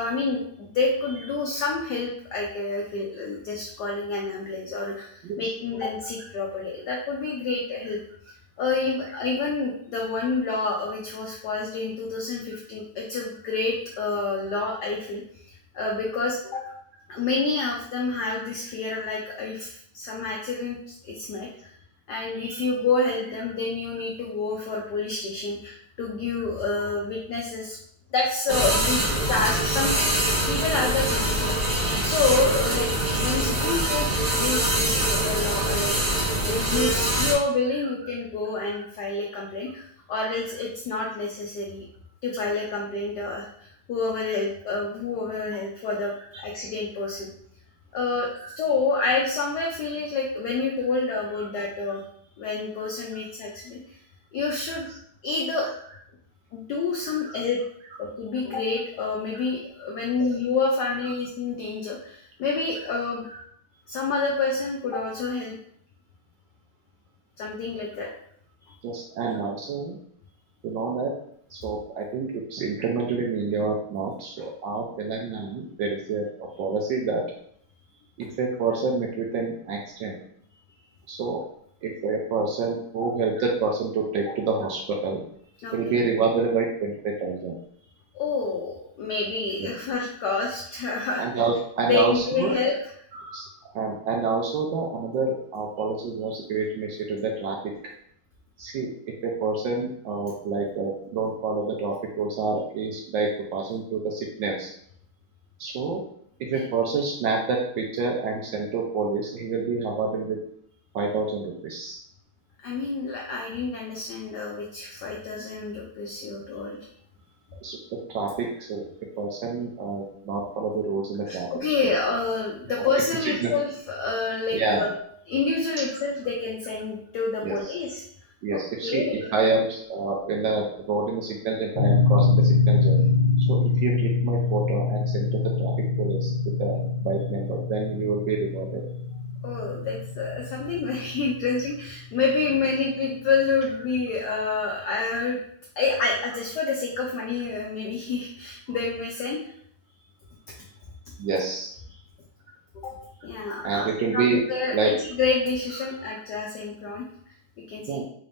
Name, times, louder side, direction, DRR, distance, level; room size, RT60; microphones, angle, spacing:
voice 1, 0.0-8.0 8.6-16.6 17.1-21.7 22.1-27.8 28.1-31.7 32.0-32.9 33.2-36.0 36.4-41.8 42.2-47.3 47.9-48.3 48.5-52.0 52.4-54.0 54.3-54.9 55.2-55.7 56.5-57.6 58.0-63.3 63.9-65.6 67.4-68.1 68.7-68.8 83.0-83.1 84.3-84.4 85.6-85.7 88.1-91.3 91.8-92.7 112.6-116.9 121.3-124.9 125.3-128.0 128.5-129.3 139.4-145.4 145.8-149.5 152.7-152.9 153.2-157.0 157.7-158.0, left 4 dB, 80° left, -1 dB, 0.9 m, -28 dB
sound 1, 28.5-37.3, right 1 dB, 35° right, 1.0 m, -24 dB
voice 2, 68.8-70.0 70.6-71.1 71.5-77.2 78.4-80.2 81.1-81.4 81.8-85.2 85.7-87.6 89.6-89.7 91.2-92.5 93.1-97.6 98.6-98.9 99.2-104.7 105.6-106.0 106.5-110.4 110.9-112.0 117.6-117.8 118.1-118.8 119.2-121.8 122.8-122.9 123.2-123.5 124.5-124.8 125.7-125.8 127.4-127.7 128.4-133.0 133.4-136.3 136.6-138.8 151.2-151.7 153.6-154.4 154.7-154.9 157.9-158.0, right 4 dB, 75° right, -1 dB, 1.1 m, -28 dB
sound 2, 131.8-141.9, left 4 dB, 65° left, 1.4 m, -24 dB
3.9 x 3.4 x 2.5 m, 0.66 s
omnidirectional pair, 2.4 m